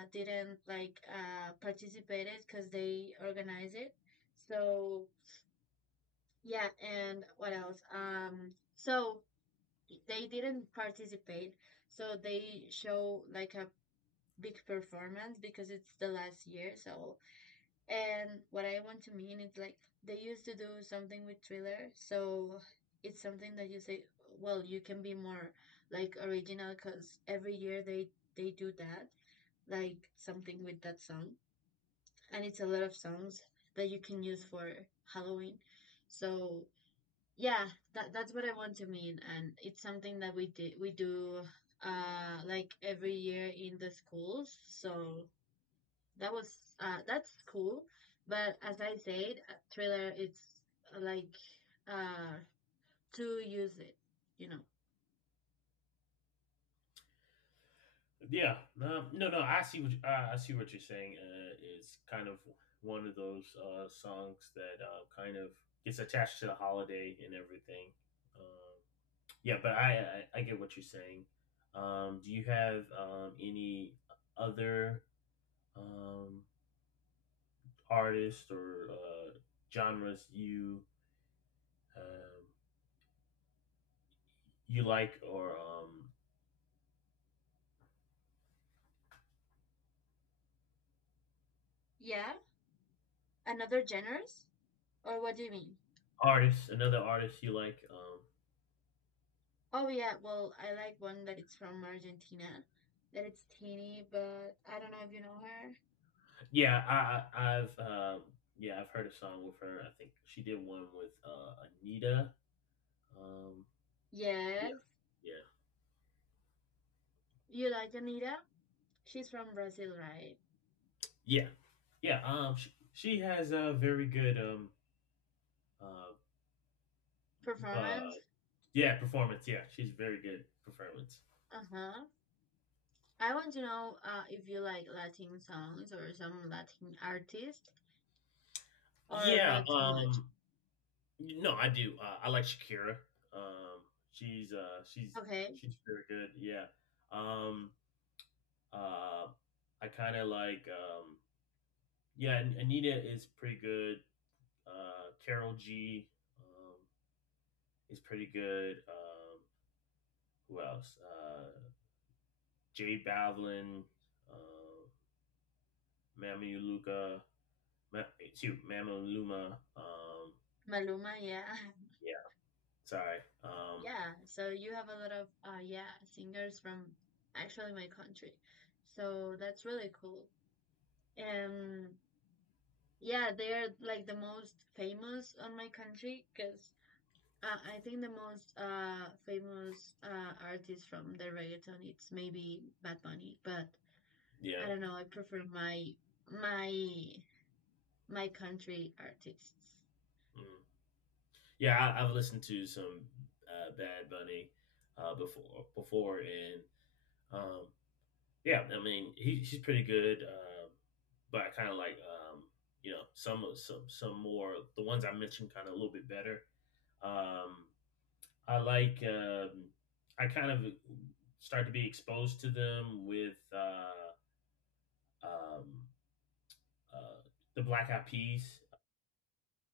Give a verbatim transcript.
didn't like uh, participated because they organized it. So yeah, and what else? Um, so they didn't participate, so they show like a big performance because it's the last year. So, and what I want to mean is like they used to do something with Thriller, so it's something that you say, well, you can be more like original because every year they they do that, like something with that song, and it's a lot of songs that you can use for Halloween. So yeah, that that's what I want to mean, and it's something that we did we do uh like every year in the schools. So that was uh that's cool. But as I said, uh, Thriller it's uh, like uh to use it, you know. Yeah, no, no, no. I see what you- uh, I see what you're saying. Uh, it's kind of one of those uh, songs that uh, kind of gets attached to the holiday and everything. Um, yeah, but I, I I get what you're saying. Um, do you have um, any other um, artists or uh, genres you um, you like or um, Yeah, another genres, or what do you mean? artists? Another artist you like? Um, Oh yeah, well I like one that it's from Argentina, that it's teeny, but I don't know if you know her. Yeah, I, I I've um yeah I've heard a song with her. I think she did one with uh Anita. Um yeah, Yes, yeah. you like Anita? She's from Brazil, right? Yeah. Yeah, um she, she has a very good um uh uh Performance. yeah, performance. Yeah, she's very good performance. Uh-huh. I want to know uh, if you like Latin songs or some Latin artist or Yeah, not too much. um no, I do. Uh, I like Shakira. Um she's uh she's Okay. she's very good. Yeah. Um uh I kind of like um yeah, An- Anita is pretty good. Uh, Carol G um, is pretty good. Um, who else? Uh, Jay Bavlin, uh, Mama Luca, Ma- excuse, Mama Luma. Um, Maluma, yeah. yeah, sorry. Um, Yeah, so you have a lot of uh yeah, singers from actually my country. So that's really cool. And yeah, they're like the most famous on my country because uh, I think the most uh famous uh artist from the reggaeton it's maybe Bad Bunny, but I yeah, don't know, I prefer my my my country artists. mm. yeah. I, I've listened to some uh, Bad Bunny uh, before, before, and um, yeah, I mean he, he's pretty good. Um, but I kind of like um, you know some some some more the ones I mentioned kind of a little bit better. Um, I like um, I kind of start to be exposed to them with uh, um, uh, the Black Eyed Peas.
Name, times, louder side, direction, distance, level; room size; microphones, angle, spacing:
voice 1, 0.0-3.9 4.5-5.4 6.4-9.2 9.9-13.7 14.4-17.6 17.9-19.7 20.0-22.7 23.0-28.1 28.4-29.1 29.7-31.4 32.3-33.5 33.8-36.7 37.4-45.3 46.2-50.5 50.8-51.6 51.9-52.5 53.1-53.9 54.4-54.6 92.0-92.4 93.5-94.4 95.0-95.8 99.7-102.6 103.1-105.8 114.1-114.8 117.5-118.4 119.1-120.3 127.4-128.2 131.5-132.1 133.2-137.6 139.1-140.1 145.1-145.6 170.7-171.9 173.8-177.0 177.3-180.3 181.2-182.0 183.0-184.5 184.8-186.7 187.4-193.7 194.6-195.9 196.3-197.2 198.1-199.5, left 4 dB, ahead, 1.1 m, -43 dB
voice 2, 58.2-62.4 62.8-65.5 65.9-67.9 68.4-68.8 69.4-71.2 71.7-73.9 74.4-75.0 75.8-76.4 77.9-79.4 79.7-80.8 81.9-82.4 84.7-86.1 96.2-98.2 106.3-108.3 108.6-112.3 113.1-113.6 114.6-114.7 115.2-115.5 121.0-121.6 122.0-124.7 125.8-126.2 127.7-128.2 128.7-131.2 138.5-138.6 139.1-140.3 141.2-143.0 143.3-143.8 144.1-145.1 145.9-146.7 147.1-147.7 148.7-149.3 149.8-151.2 152.2-154.0 154.7-156.0 156.4-156.8 157.9-159.4 160.5-161.7 162.7-163.9 164.3-164.9 166.2-167.2 167.9-170.3 172.0-172.3 172.9-173.9 194.4-194.7 200.4-200.6 201.6-204.5 205.0-206.6 207.3-207.7 208.4-210.7 211.3-212.4 212.8-216.4 217.0-217.6 218.5-219.7 220.2-221.1 221.4-224.1 225.2-225.9 226.9-227.2 227.6-228.7, left 9 dB, 60° left, 0.9 m, -38 dB
3.8 x 2.8 x 2.3 m
cardioid pair, 145°, 48 cm